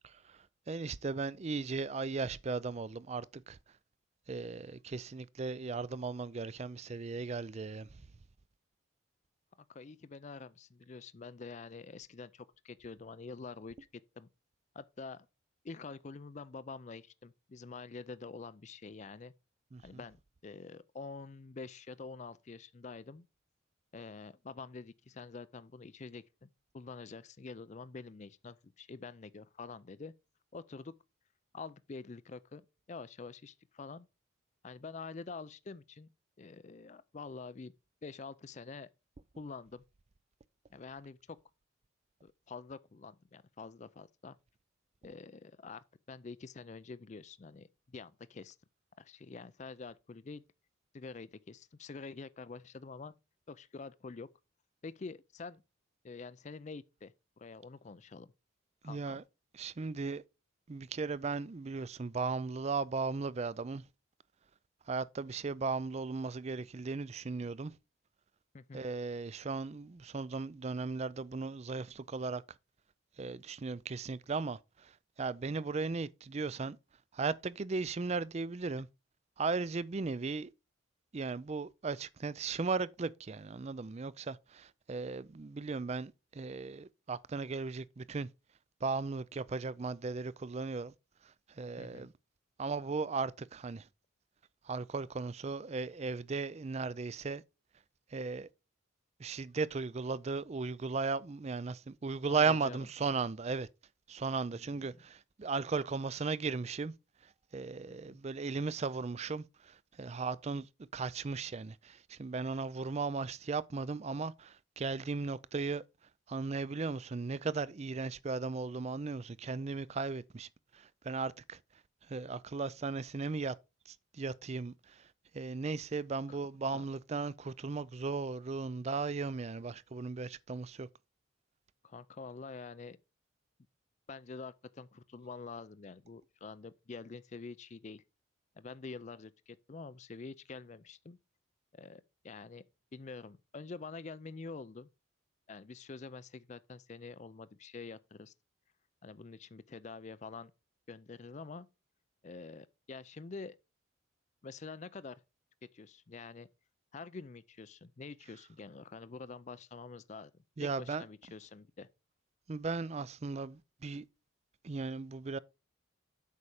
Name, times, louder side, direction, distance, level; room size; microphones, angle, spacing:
voice 1, 0.0-3.6 4.3-7.9 19.7-19.8 58.8-59.2 59.5-60.2 60.7-63.8 64.9-67.7 68.7-72.4 73.2-74.9 75.2-76.8 77.1-78.9 79.4-80.5 81.1-88.3 88.8-90.9 91.5-92.1 92.6-93.9 94.6-97.4 98.1-98.5 99.2-103.7 104.1-106.9 107.5-110.7 110.9-115.8 116.3-121.6 122.1-123.6 123.9-125.1 125.3-130.9 160.6-161.0 162.5-164.0 164.6-165.4, right 4 dB, 35° right, 0.4 m, -36 dB
voice 2, 9.7-13.8 14.2-14.3 14.7-15.3 15.6-19.3 19.8-23.3 23.9-26.5 26.7-30.1 30.5-30.9 31.5-32.6 32.9-34.1 34.6-36.1 36.4-37.7 38.0-38.9 39.4-39.8 40.7-41.4 42.2-44.4 45.0-48.6 49.0-50.4 50.9-53.1 53.5-54.3 54.8-55.6 56.0-58.3 58.8-59.2 68.5-68.9 91.8-92.1 102.3-102.9 104.5-104.8 108.1-108.2 126.3-126.4 126.7-126.8 131.8-133.0 134.1-138.0 138.6-141.2 141.7-142.6 142.9-144.9 145.5-148.3 149.0-150.5 150.9-151.7 152.2-153.6 154.4-155.2 155.7-156.5 156.9-160.3 160.6-161.9, left 4 dB, 35° left, 0.4 m, -47 dB
8.3 x 5.6 x 4.8 m
head